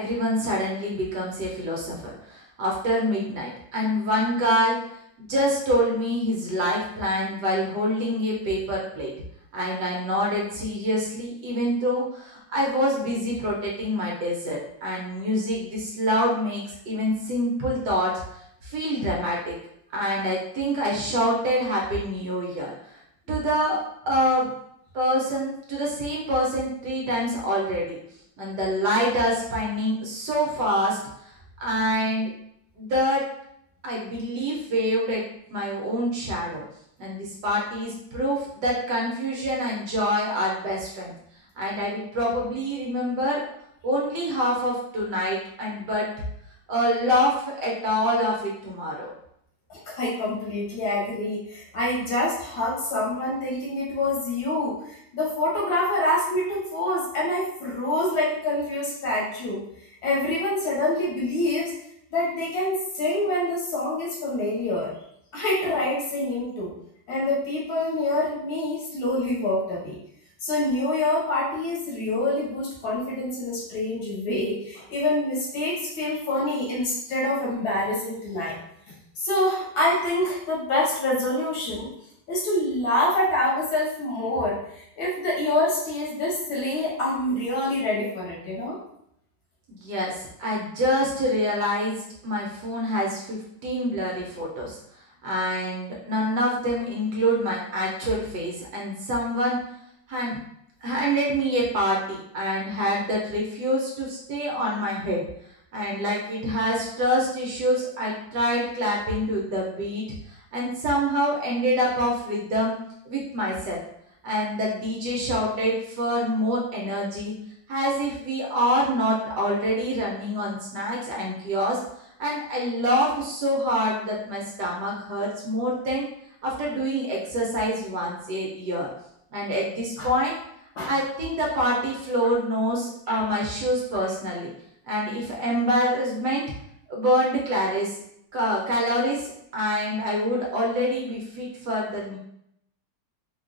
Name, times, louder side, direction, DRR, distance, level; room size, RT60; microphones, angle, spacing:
voice 1, 0.0-4.8 5.2-9.1 9.5-19.6 19.9-23.0 23.3-23.8 24.1-24.5 24.9-28.0 28.4-31.3 31.6-32.3 32.8-33.3 33.8-35.2 35.5-36.6 37.0-41.1 41.6-43.5 43.8-46.1 46.7-49.1 89.7-94.8 95.2-99.6 100.1-100.4 100.8-105.3 105.7-112.8 113.1-113.8 114.2-117.3 117.7-121.8 122.2-126.1 126.4-128.9 129.3-130.3 130.9-134.5 134.9-136.5 136.9-137.9 138.3-142.2, equal, 65° right, -2 dB, 1.1 m, -26 dB
voice 2, 49.7-59.6 60.0-61.7 62.1-64.9 65.3-66.7 67.1-70.0 70.4-78.6 79.2-81.9 82.3-88.8 130.0-130.1 130.8-130.9 133.1-133.2, left 1 dB, 80° left, -5 dB, 2.0 m, -26 dB
4.5 x 2.3 x 2.5 m, 0.73 s
omnidirectional pair, 2.2 m